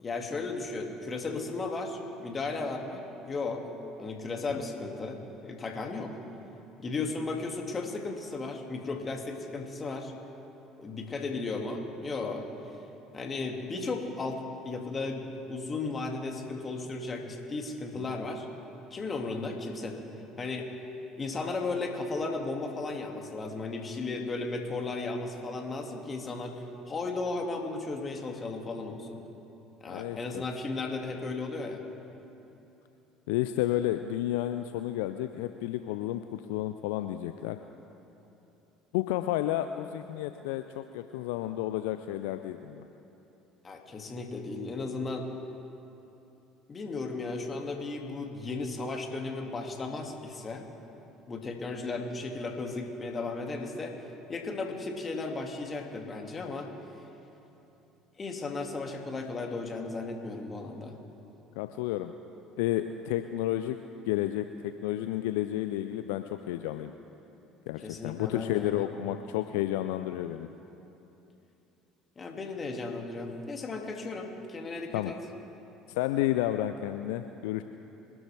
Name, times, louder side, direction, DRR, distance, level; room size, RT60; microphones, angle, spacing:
voice 1, 0.0-3.6 4.0-6.2 6.8-10.1 10.8-12.5 13.1-18.5 18.9-20.0 20.4-20.7 21.2-26.6 26.9-29.2 29.8-31.8 43.6-45.3 46.7-50.6 51.3-53.9 54.3-56.7 58.2-60.9 67.8-68.8 72.2-75.1, left 3 dB, 30° left, 2 dB, 2.4 m, -35 dB
voice 2, 29.9-30.4 33.3-37.6 38.9-42.9 61.6-62.1 62.6-63.8 64.1-66.9 67.7-70.5 74.9-75.1 75.9-77.6, left 14 dB, 70° left, 9 dB, 0.4 m, -31 dB
24.5 x 12.5 x 3.5 m, 3.0 s
figure-of-eight pair, 60°, 0 cm